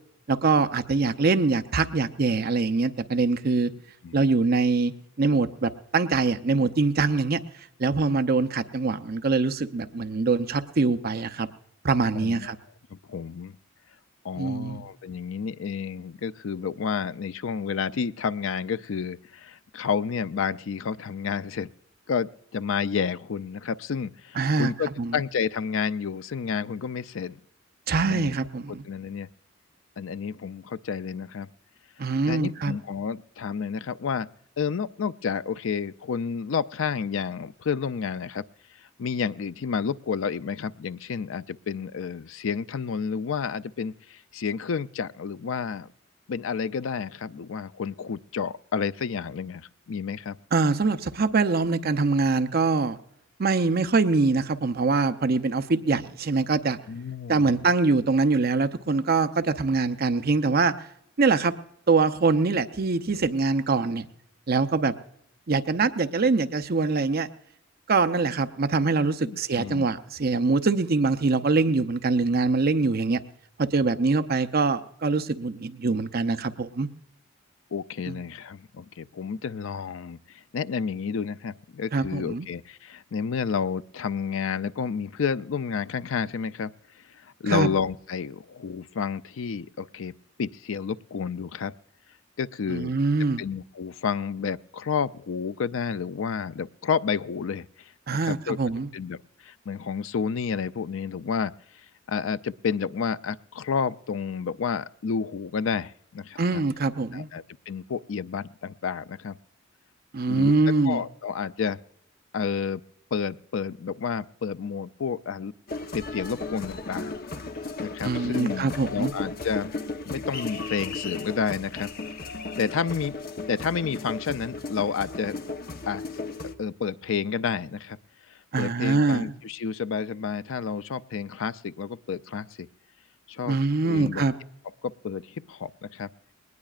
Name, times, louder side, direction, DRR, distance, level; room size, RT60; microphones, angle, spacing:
voice 1, 0.3-3.7 4.1-4.9 5.2-7.4 7.8-11.5 11.8-12.6 14.3-14.8 24.4-25.2 27.9-28.8 32.0-32.7 50.5-53.0 53.4-56.8 57.3-60.7 61.2-61.5 61.9-64.1 64.5-64.9 65.5-67.3 67.9-73.2 73.6-76.9 78.1-78.2 81.9-82.5 87.5-87.7 92.7-93.4 98.1-98.9 106.4-107.3 110.1-111.0 118.0-119.1 128.5-129.3 133.5-134.3, right 3 dB, 50° right, 9 dB, 0.7 m, -24 dB
voice 2, 12.1-12.5 12.9-13.5 14.2-21.7 22.1-27.4 28.1-28.3 28.8-29.3 30.0-31.5 32.3-34.3 34.6-38.4 39.0-45.9 46.3-50.4 56.9-57.6 69.3-69.9 77.7-80.2 80.5-86.7 87.2-90.1 90.4-91.7 92.4-92.9 93.4-97.7 98.2-98.6 98.9-99.2 99.4-101.5 102.1-106.4 107.1-109.4 110.3-110.5 110.8-111.8 112.3-112.8 113.1-115.5 115.9-117.2 117.8-119.7 120.1-121.9 122.6-123.1 123.5-125.4 125.9-126.0 126.6-128.0 128.6-132.7 133.3-133.6 133.8-134.2 134.8-136.1, left 6 dB, 90° left, 14 dB, 0.5 m, -30 dB
sound 1, 115.7-126.5, left 3 dB, 50° left, 0.9 m, -35 dB
20.5 x 19.0 x 2.4 m, 0.73 s
head